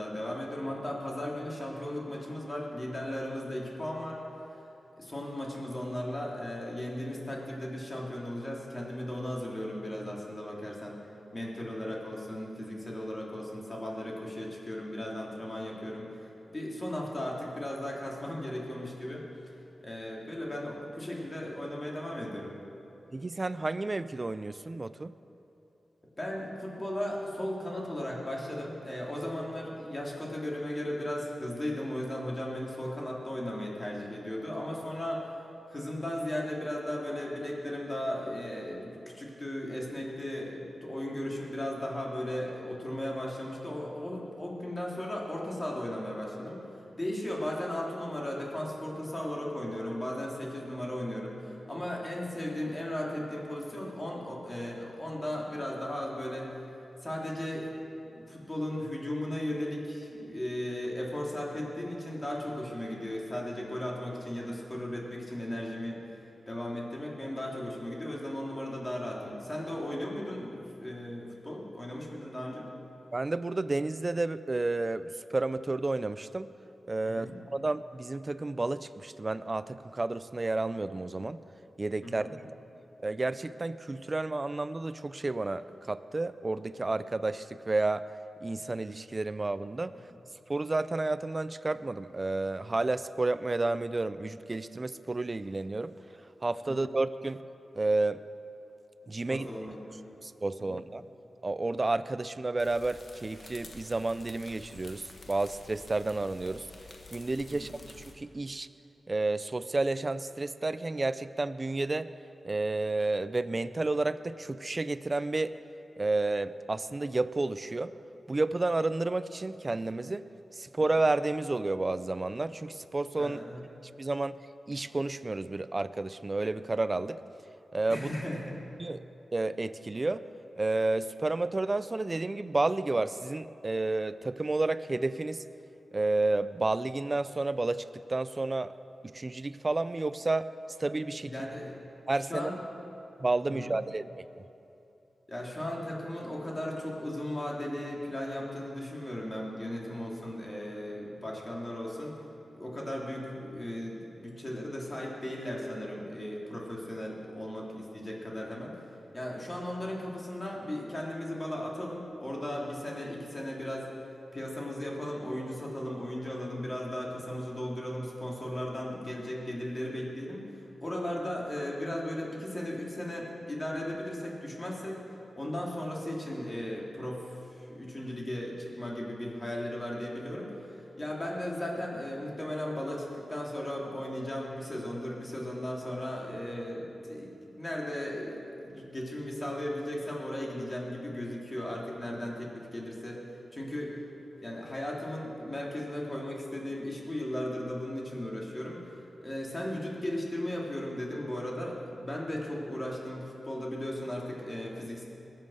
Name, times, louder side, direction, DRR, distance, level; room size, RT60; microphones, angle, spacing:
voice 1, 0.0-4.2 4.5-4.6 5.0-11.0 11.3-19.3 19.8-22.6 26.2-35.3 35.7-46.6 47.0-56.5 57.0-57.7 58.1-66.0 66.5-72.7 77.1-77.4 82.0-82.3 96.6-96.8 99.3-99.8 100.6-100.8 107.5-107.8 123.2-123.6 127.9-128.6 141.2-141.7 142.3-142.6 143.5-143.7 145.3-152.2 152.5-158.7 159.1-163.9 164.3-170.5 170.8-193.2 193.5-193.9 194.4-198.9 199.2-205.0, left 1 dB, 30° left, -3 dB, 3.1 m, -36 dB
voice 2, 23.1-25.1 73.1-76.5 76.9-81.4 81.8-82.3 83.0-88.1 88.4-89.9 90.5-95.9 96.4-97.4 97.7-98.2 99.1-99.5 100.2-101.0 101.4-106.7 107.1-107.7 108.1-108.7 109.1-112.1 112.4-115.6 116.0-117.9 118.3-120.2 120.5-123.4 124.0-124.4 124.7-127.2 127.7-128.1 128.8-129.0 129.3-130.3 130.6-135.4 135.9-138.7 139.1-140.5 140.8-141.3 142.1-142.5 143.2-144.1, right 2 dB, 35° right, 14 dB, 0.5 m, -31 dB
sound 1, 102.6-108.1, left 3 dB, 55° left, 1.5 m, -51 dB
21.0 x 7.6 x 6.4 m, 2.8 s
wide cardioid pair, 80°, 0 cm